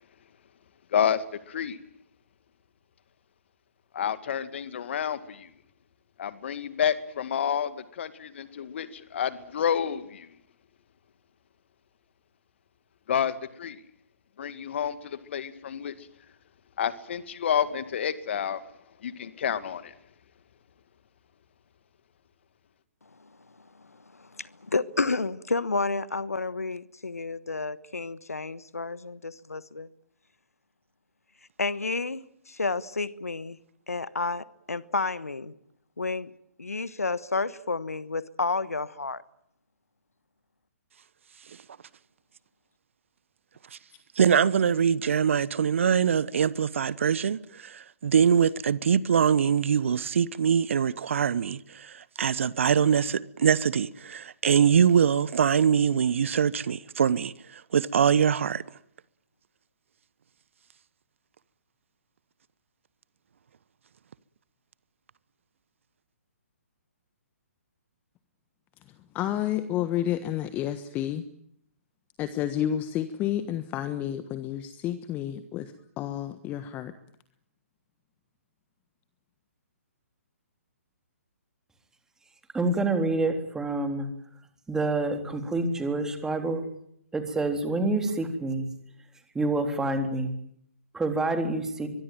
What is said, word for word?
God's decree. I'll turn things around for you. I'll bring you back from all the countries into which I drove you. God's decree. Bring you home to the place from which I sent you off into exile. You can count on it. Good, good morning. I'm going to read to you the King James Version. This is Elizabeth. And ye shall seek me, and I and find me, when ye shall search for me with all your heart. Then I'm going to read Jeremiah twenty-nine of the Amplified Version. Then with a deep longing you will seek me and require me as a vital necessity, and you will find me when you search me for me with all your heart. I will read it in the E S V. It says, you will seek me and find me when you seek me with all your heart. I'm going to read it from the Complete Jewish Bible. It says, when you seek me, you will find me, provided you seek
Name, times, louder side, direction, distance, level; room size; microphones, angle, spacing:
voice 1, 0.9-1.8 3.9-5.5 6.2-10.3 13.1-13.8 14.4-16.1 16.8-18.7 19.0-19.9, left 8 dB, 50° left, 2.2 m, -29 dB
voice 2, 23.7-29.9 31.6-32.2 32.5-33.6 33.9-35.5 36.0-36.3 36.6-39.2, left 3 dB, 80° left, 1.3 m, -31 dB
voice 3, 44.2-58.6, right 7 dB, 55° right, 1.1 m, -23 dB
voice 4, 69.1-71.2 72.2-76.9, left 11 dB, 20° left, 1.3 m, -30 dB
voice 5, 82.5-84.1 84.7-86.6 87.1-88.7 89.4-90.3 90.9-91.9, right 2 dB, 5° right, 3.6 m, -27 dB
24.0 x 22.5 x 9.3 m
figure-of-eight pair, 130°, 8 cm